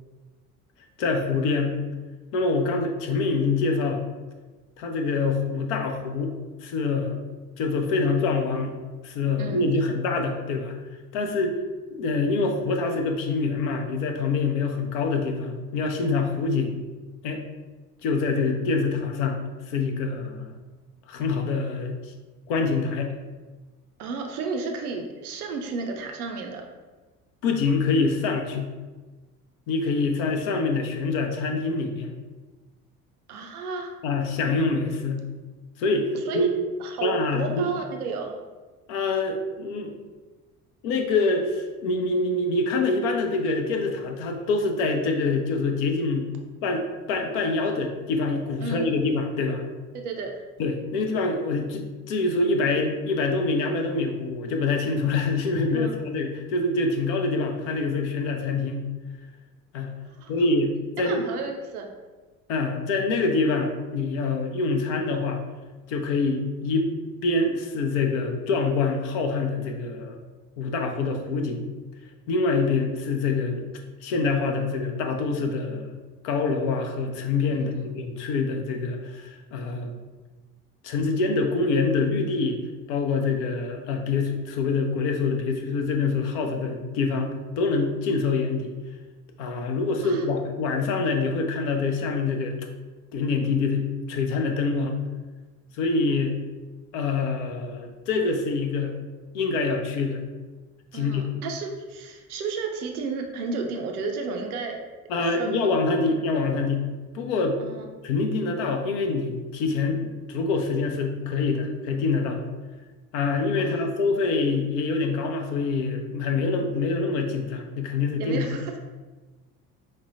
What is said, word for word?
在湖边。那么我刚才前面已经介绍了，它这个湖大湖是就是非常壮观，是面积很大的，对吧？但是呃，因为湖它是一个平原嘛，你在旁边也没有很高的地方，你要欣赏湖景，哎，就在这个电视塔上是一个很好的观景台。啊，所以你是可以上去那个塔上面的。不仅可以上去，你可以在上面的旋转餐厅里面啊啊享用美食，所以所以好多高啊，那个有。啊嗯那个你你你你你看到一般的那个电视塔，它都是在这个就是接近半半半腰的地方鼓出来那个地方，对吧？对对对。对，那个地方我至至于说一百一百多米、两百多米，我就不太清楚了，因为没有查这个，就是就挺高的地方，它那个是个旋转餐厅，啊，所以在这个很有意思。啊，在那个地方你要用餐的话，就可以一边是这个壮观浩瀚的这个五大湖的湖景，另外一边是这个现代化的这个大都市的高楼啊和成片的点缀的这个呃城市间的公园的绿地，包括这个呃别墅，所谓的国内说的别墅，就是这边说 house 的地方，都能尽收眼底。啊，如果是晚晚上呢，你会看到这下面这个点点滴滴的璀璨的灯光，所以呃，这个是一个应该要去的景点。嗯，它是是不是要提前很久订？我觉得这种应该需啊、要网上订，要网上订，不过嗯，肯定订得到，因为你提前足够时间是可以的，可以订得到。啊、因为它的收费也有点高嘛，所以还没那没有那么紧张，你肯定是也没有。订得到。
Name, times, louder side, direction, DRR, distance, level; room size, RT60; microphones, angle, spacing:
voice 1, 1.0-1.8 2.3-4.0 4.8-6.3 6.6-7.2 7.6-8.7 9.0-10.7 11.1-11.5 11.9-16.8 17.2-17.4 18.0-19.4 19.7-20.6 21.1-22.0 22.5-23.1 27.4-28.7 29.7-32.1 34.0-35.2 35.8-36.5 37.0-37.7 38.9-39.9 40.8-46.3 46.6-49.6 50.6-58.9 59.7-59.9 60.3-61.2 62.5-65.4 65.9-66.9 67.2-70.2 70.6-71.6 72.3-73.6 74.0-79.9 80.8-82.6 82.9-88.7 89.4-92.6 93.1-95.0 95.8-96.3 96.9-98.9 99.3-100.2 100.9-101.3 105.1-106.8 107.1-107.6 108.0-112.4 113.1-118.6, left 3 dB, 50° left, 4 dB, 0.6 m, -25 dB
voice 2, 24.0-26.7 33.3-34.0 36.1-36.5 36.8-38.4 48.6-48.9 49.9-50.4 55.7-56.0 60.0-60.3 61.0-61.9 77.5-77.9 90.0-90.3 100.9-104.8 105.2-105.7 107.6-107.9 113.6-113.8 118.2-118.8, right 4 dB, 75° right, 3 dB, 0.5 m, -32 dB
5.1 x 2.1 x 2.5 m, 1.3 s
figure-of-eight pair, 60°, 45 cm